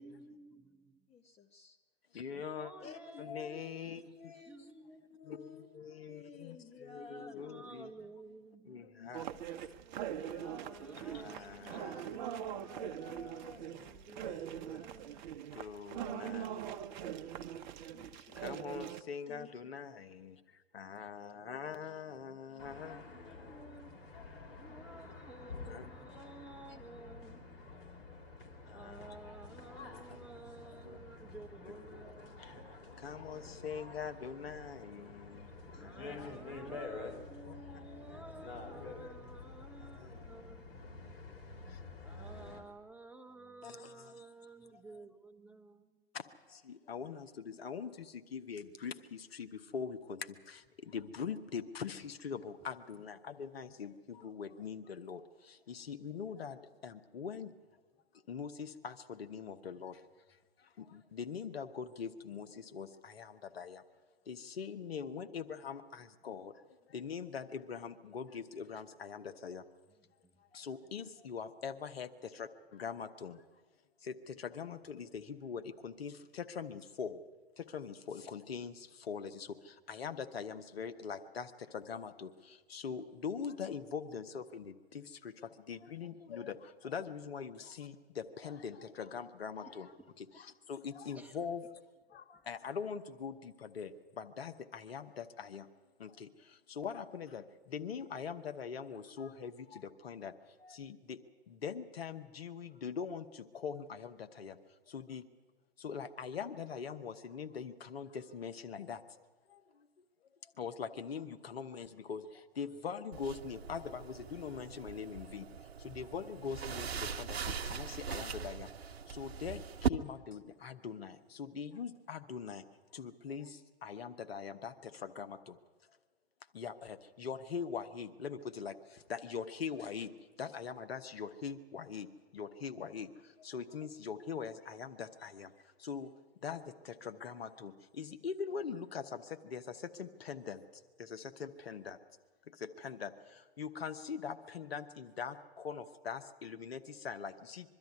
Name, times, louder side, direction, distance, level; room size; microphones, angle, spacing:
voice 1, 0.0-1.1 2.3-5.2 7.0-9.6 10.8-13.4 14.0-15.6 22.1-23.9 24.6-27.7 28.6-33.0 35.0-35.3 35.6-41.1 42.0-46.0 70.2-70.3 90.0-90.1 91.1-91.4, right 2 dB, 5° right, 1.0 m, -54 dB
voice 2, 1.1-1.8 2.8-4.7 5.0-5.7 6.1-7.7 10.1-12.1 12.7-15.5 17.9-18.7 19.3-19.5 21.0-21.1 21.4-22.0 22.5-22.6 23.3-23.7 24.1-25.0 25.4-25.5 26.1-26.3 26.7-26.8 32.8-33.1 36.1-36.6 37.5-37.8 44.0-44.1 44.7-45.0, left 5 dB, 20° left, 1.5 m, -55 dB
voice 3, 2.1-2.7 3.2-4.4 5.2-7.9 8.6-9.3 9.6-9.7 10.9-12.2 13.7-13.9 14.2-14.5 15.5-16.5 18.4-23.5 25.6-25.9 28.6-29.2 29.8-30.2 30.7-31.0 33.0-36.3 36.7-36.8 37.4-37.5 38.1-38.2 38.7-39.4 39.8-40.1 41.6-42.6 43.6-44.3 46.1-57.5 58.1-64.0 64.2-69.7 70.4-73.4 74.0-77.2 77.6-91.6 92.1-95.7 96.0-101.2 101.5-105.3 105.8-122.6 122.9-125.6 125.9-126.0 126.5-130.1 130.4-136.1 136.4-142.0 142.5-147.7, left 6 dB, 75° left, 1.1 m, -43 dB
sound 1, 9.1-19.0, right 10 dB, 50° right, 0.8 m, -42 dB
sound 2, 22.6-42.6, left 3 dB, 55° left, 3.8 m, -49 dB
sound 3, 113.1-119.9, right 7 dB, 80° right, 0.8 m, -40 dB
22.5 x 13.0 x 9.6 m
hypercardioid pair, 110°, 31 cm